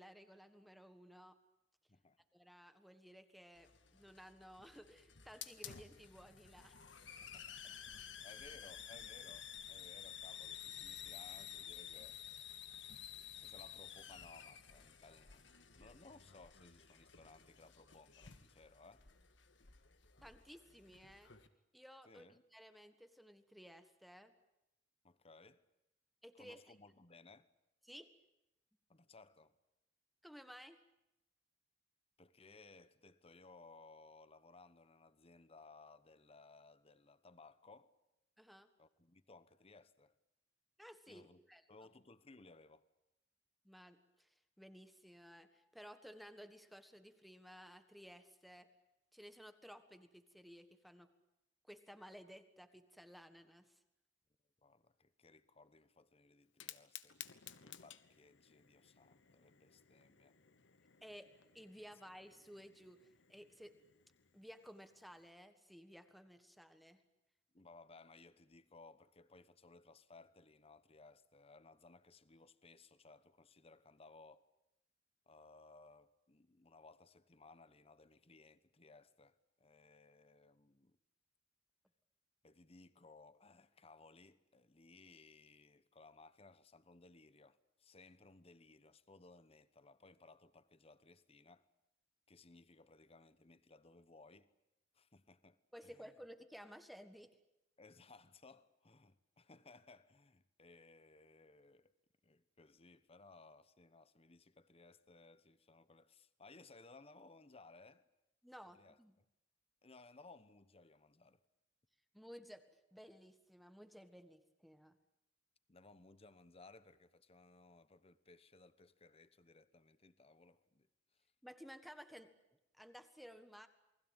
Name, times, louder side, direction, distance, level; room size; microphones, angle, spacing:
voice 1, 0.0-1.4 2.3-6.8 20.2-21.3 21.7-24.3 26.2-26.7 27.8-28.1 30.2-30.8 38.4-38.7 40.8-41.6 43.6-48.7 49.1-51.1 51.6-53.8 61.0-63.0 63.3-63.8 64.3-67.0 95.7-97.3 108.4-109.1 112.1-112.6 112.9-115.0 121.4-122.3 122.7-123.7, equal, ahead, 1.6 m, -56 dB
voice 2, 1.9-2.2 7.2-12.2 13.4-19.1 22.0-22.4 25.0-25.6 26.3-27.5 28.9-29.6 32.2-37.9 38.8-40.1 41.1-41.4 41.7-42.8 54.6-57.2 57.6-60.4 67.5-74.4 75.3-81.0 82.4-91.7 92.3-94.5 94.9-96.1 97.8-101.9 102.2-108.1 108.7-109.3 109.8-111.4 115.7-121.3, left 3 dB, 30° left, 1.1 m, -62 dB
Hiss, 3.6-21.5, left 9 dB, 70° left, 1.7 m, -53 dB
Fire, 56.4-65.3, left 11 dB, 90° left, 1.2 m, -58 dB
28.5 x 20.5 x 9.0 m
head